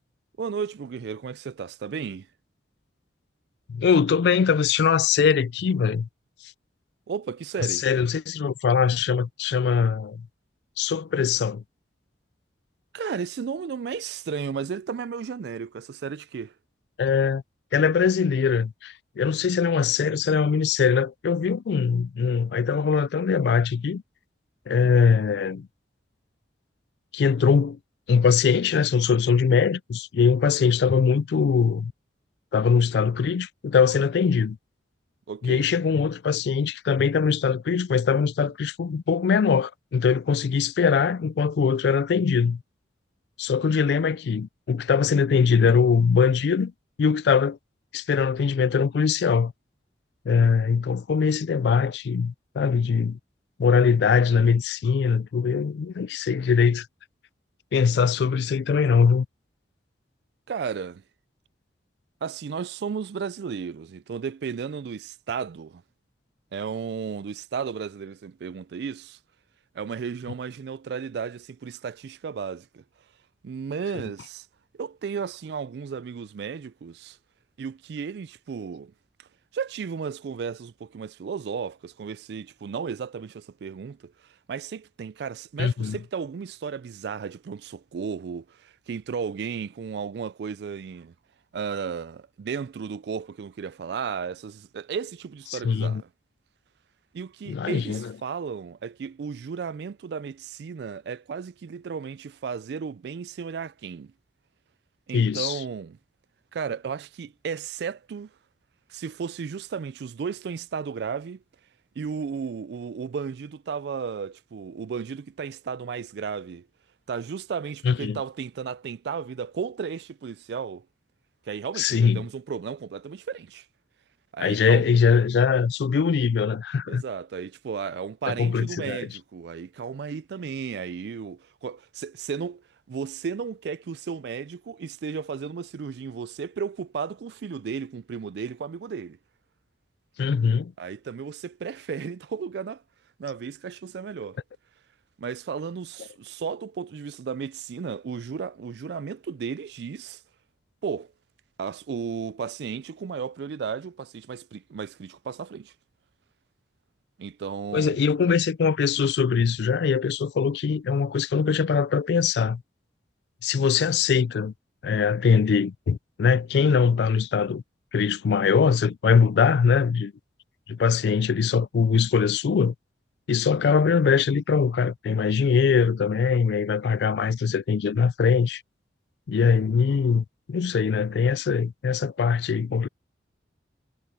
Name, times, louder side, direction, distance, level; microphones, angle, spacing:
voice 1, 0.4-2.3 7.1-7.9 12.9-16.5 35.3-35.7 60.5-61.0 62.2-65.8 66.5-69.2 69.7-72.8 73.4-74.5 74.7-77.2 77.6-78.9 79.5-84.1 84.5-91.1 91.5-96.1 97.1-104.1 105.1-106.0 106.5-108.3 108.9-111.4 112.0-116.7 117.1-120.8 121.5-123.6 124.3-124.9 126.9-139.2 140.8-142.8 143.2-144.4 145.2-150.2 150.8-151.1 151.6-155.7 157.2-158.0, right 6 dB, 60° right, 0.3 m, -34 dB
voice 2, 3.7-6.1 7.6-10.3 10.8-11.6 17.0-17.4 17.7-24.0 24.7-25.7 27.1-27.8 28.1-31.9 32.5-34.6 35.4-42.6 43.4-46.7 47.0-47.6 47.9-49.5 50.3-53.2 53.6-56.9 57.7-59.3 85.6-86.0 95.5-96.0 97.5-98.1 105.1-105.6 117.8-118.2 121.8-122.3 124.4-127.0 128.3-129.1 140.2-140.7 157.7-162.6 163.4-164.5 164.8-167.6 167.9-170.1 170.7-172.7 173.3-178.6 179.3-182.9, left 6 dB, 65° left, 0.3 m, -22 dB
head